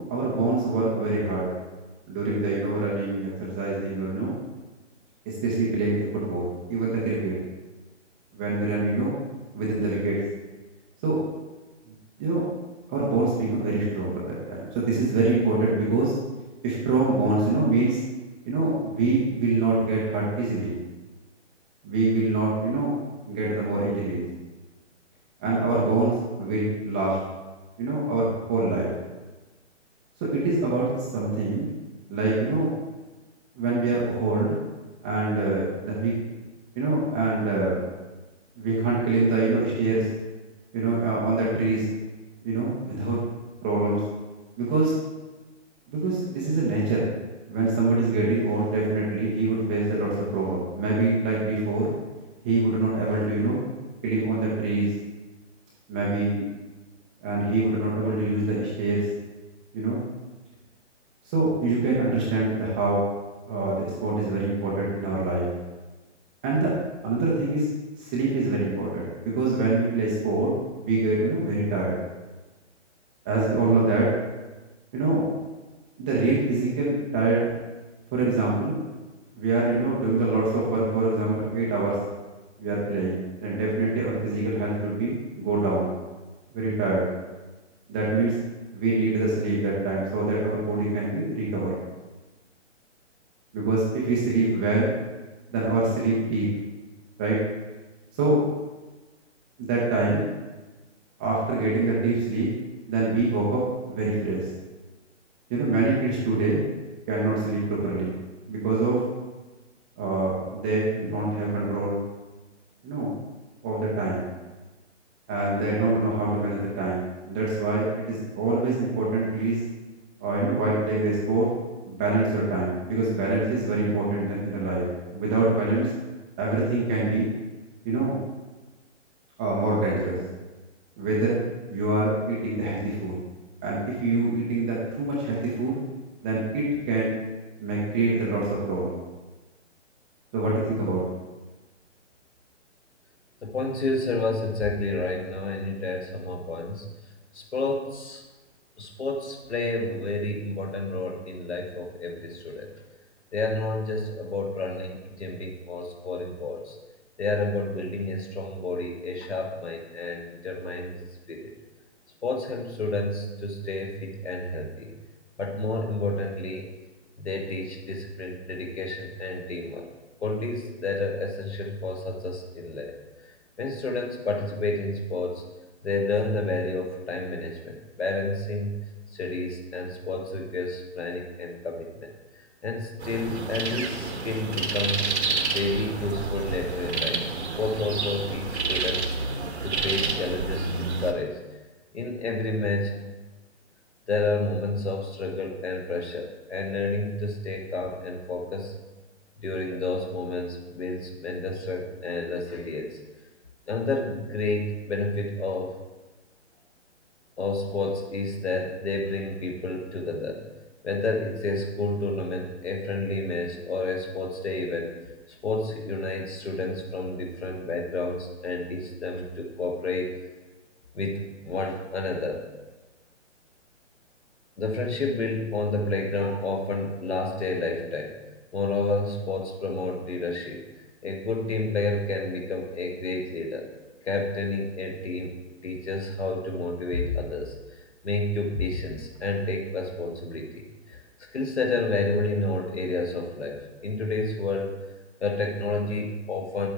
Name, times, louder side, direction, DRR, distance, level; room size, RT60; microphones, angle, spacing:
voice 1, 0.0-1.5 2.1-4.4 5.3-7.4 8.3-9.1 9.5-10.2 11.0-11.2 12.2-12.4 12.9-16.1 16.6-18.0 18.5-20.7 21.8-22.9 23.3-24.2 25.4-27.2 27.8-28.9 30.2-31.7 32.1-32.7 33.6-34.6 35.0-36.1 36.8-37.8 38.6-40.1 40.7-41.8 42.4-43.2 43.6-44.0 44.6-44.9 45.9-47.1 47.5-51.9 52.4-53.6 54.0-54.9 55.9-56.4 57.2-59.0 59.7-60.0 61.2-63.0 63.5-65.5 66.4-66.7 67.0-67.6 68.0-70.5 70.8-72.0 73.2-74.1 74.9-75.2 76.0-77.5 78.1-78.8 79.3-82.0 82.6-85.9 86.5-87.0 87.9-88.3 88.7-91.7 93.5-94.9 95.5-96.5 97.2-97.4 98.1-98.4 99.6-100.2 101.2-102.5 102.9-104.5 105.5-106.6 107.1-108.1 108.5-109.0 110.0-112.0 112.8-113.1 113.6-114.2 115.3-119.6 120.2-121.5 121.8-124.8 125.1-125.9 126.4-127.3 127.8-128.2 129.4-130.2 131.0-131.4 131.7-133.2 133.6-135.8 136.2-137.2 137.6-139.0 140.3-141.0, right 3 dB, 10° right, -6 dB, 0.5 m, -25 dB
voice 2, 143.4-146.8 147.3-148.2 148.8-152.7 153.3-156.8 157.2-161.0 161.3-161.5 162.2-164.9 165.4-166.6 167.2-169.8 170.2-172.9 173.6-175.4 175.8-178.8 179.1-182.1 182.6-185.2 185.5-189.2 189.6-191.5 191.9-193.1 194.1-198.7 199.4-203.0 203.7-205.8 207.4-210.4 210.8-214.9 215.4-220.1 220.9-222.5 224.6-228.2 228.5-230.6 231.0-233.7 234.0-235.3 235.6-237.5 238.0-241.0 241.3-244.7 245.2-246.7, left 2 dB, 65° left, 1 dB, 1.7 m, -30 dB
sound 1, 183.0-191.1, right 3 dB, 60° right, 1.1 m, -29 dB
10.5 x 7.9 x 3.5 m, 1.2 s
figure-of-eight pair, 135°, 36 cm